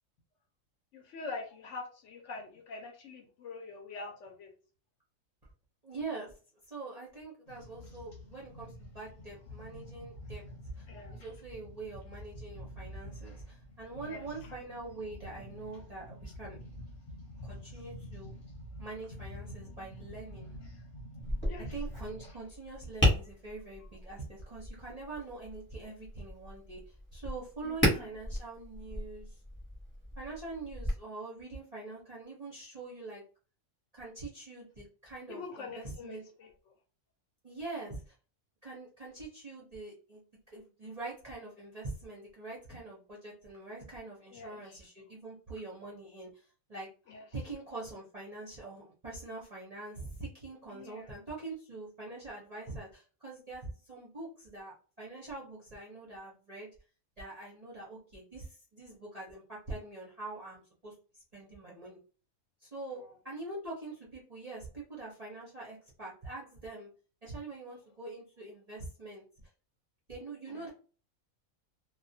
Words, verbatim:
You feel like you have to, you can, you can actually borrow your way out of it. Yes, so I think that's also when it comes to bad debt, managing debt Yeah. is also a way of managing your finances. And one one Yes. final way that I know that we can continue to manage finances by learning. I Yes. think con- continuous learning is a very very big aspect because you can never know anything everything in one day. So following financial news, financial news or reading finance can even show you like can teach you the kind of Even connecting investment. with people. Yes, can can teach you the, the the right kind of investment, the right kind of budget, and the right kind of insurance you Yes. should even put your money in. Like Yes. taking course on financial, on personal finance, seeking Yeah. consultant, talking to financial advisors. Because there are some books that financial books that I know that I've read that I know that okay, this this book has impacted me on how I'm supposed to be spending my money. So, Wow. and even talking to people, yes, people that are financial experts, ask them, especially when you want to go into investment. They know you know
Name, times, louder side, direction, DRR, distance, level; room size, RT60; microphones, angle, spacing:
voice 1, 0.9-4.5 10.9-11.2 14.0-14.2 21.5-21.7 27.6-28.2 35.3-36.5 44.3-44.8 47.1-47.2 50.7-51.2 63.0-63.1 70.5-70.7, left 3 dB, 65° left, 3 dB, 0.8 m, -45 dB
voice 2, 5.8-6.4 6.7-10.4 10.8-10.9 11.1-16.6 17.4-18.3 18.8-20.5 21.6-29.4 30.2-33.2 33.9-36.2 37.4-38.1 38.6-40.2 40.5-46.9 47.3-56.7 57.2-60.9 61.3-62.0 62.6-66.9 67.2-69.2 70.1-70.7, right 3 dB, 40° right, -5 dB, 0.5 m, -44 dB
sound 1, 7.5-22.3, equal, 40° left, 0.8 m, -48 dB
Tap, 21.2-30.9, left 1 dB, 10° left, 0.9 m, -35 dB
2.3 x 2.2 x 2.6 m, 0.37 s
omnidirectional pair, 1.5 m